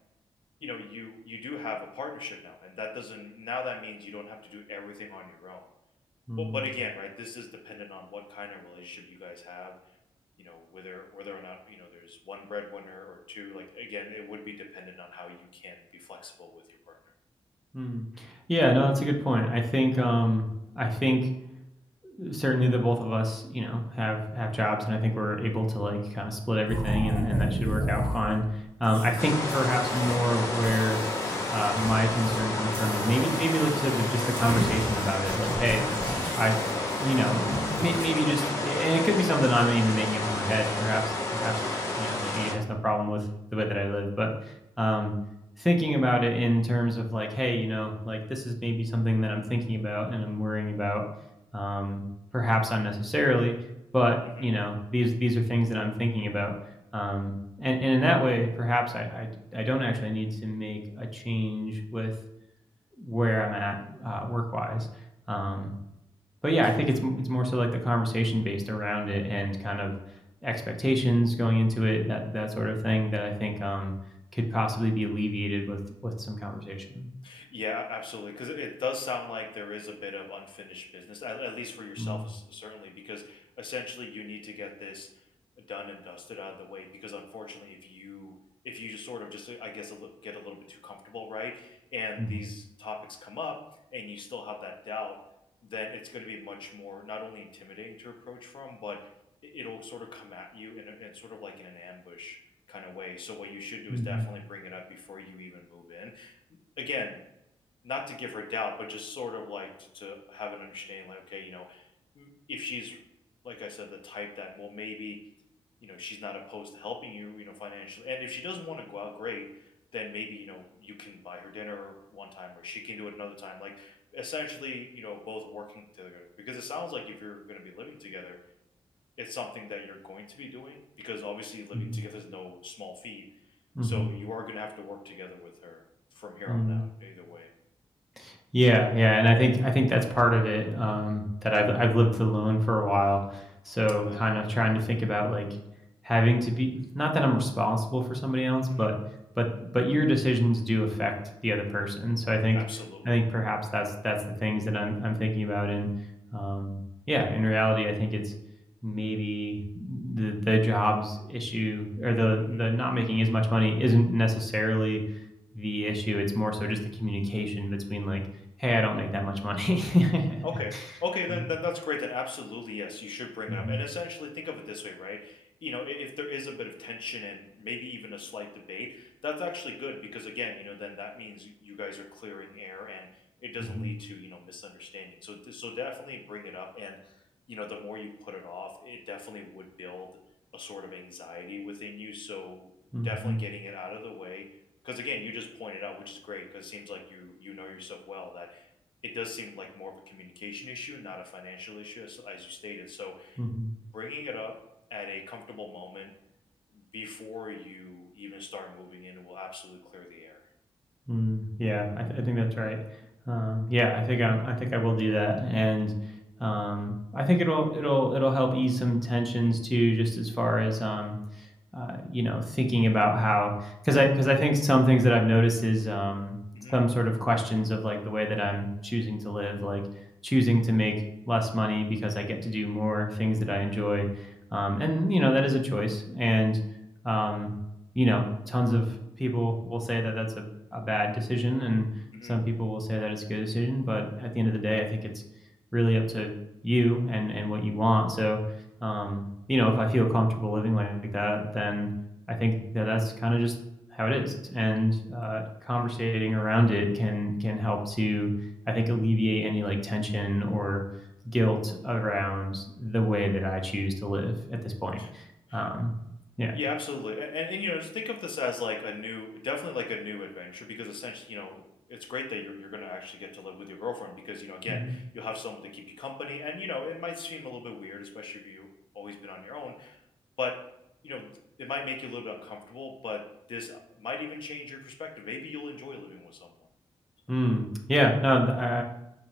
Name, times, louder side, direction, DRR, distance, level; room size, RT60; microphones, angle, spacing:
voice 1, 0.6-5.7 6.4-9.7 10.4-17.0 20.1-20.2 36.5-37.3 41.3-41.5 54.3-54.4 66.6-66.8 77.2-85.2 85.7-88.4 88.6-93.6 93.9-95.2 95.6-99.1 99.4-102.4 102.7-106.4 106.8-107.2 107.8-111.9 112.2-113.0 113.4-115.2 115.8-128.4 129.2-133.2 133.8-135.8 136.1-137.5 141.8-141.9 144.0-144.6 148.7-148.9 152.5-153.2 162.4-162.6 170.4-187.2 187.5-190.1 190.5-192.6 193.0-194.5 194.8-198.7 199.0-203.4 203.9-204.5 204.9-206.1 206.7-210.5 219.3-219.5 226.5-226.8 234.0-234.1 242.1-242.4 255.8-255.9 265.0-265.1 265.5-265.7 266.5-271.6 271.9-280.0 280.4-280.6 281.0-281.3 281.6-283.2 283.5-286.5, left 4 dB, 55° left, 2 dB, 0.5 m, -39 dB
voice 2, 17.7-20.5 20.8-21.3 22.0-31.0 31.5-35.9 36.4-36.6 36.9-45.1 45.6-51.1 51.5-52.0 52.3-53.5 53.9-56.5 56.9-62.1 63.0-64.9 65.3-65.7 66.4-69.9 70.4-73.9 74.3-77.1 82.0-82.2 92.2-92.3 103.9-104.2 131.7-132.0 133.7-134.1 136.5-136.8 138.2-145.5 146.0-148.9 149.4-151.1 151.4-152.6 153.0-155.9 156.3-156.8 157.1-158.3 158.8-165.0 165.5-168.2 168.6-170.4 173.5-173.8 183.7-183.9 192.9-193.4 203.4-203.7 211.1-212.8 213.3-215.9 216.4-221.5 221.7-226.4 226.7-229.8 230.2-230.9 231.3-236.6 237.0-237.6 237.9-241.9 242.3-245.1 245.7-246.3 246.6-248.4 248.8-251.9 252.3-253.5 253.9-258.3 258.7-260.8 261.3-265.9 266.4-266.5 274.7-274.9 287.3-288.8, equal, ahead, 0 dB, 0.6 m, -27 dB
sound 1, 26.7-28.4 28.8-29.2 29.5-30.3 30.6-32.4 32.7-38.1, right 1 dB, 65° right, 1.4 m, -33 dB
sound 2, 29.2-42.5, left 2 dB, 30° left, 0.8 m, -31 dB
5.1 x 2.8 x 2.9 m, 0.84 s
wide cardioid pair, 145°, 10 cm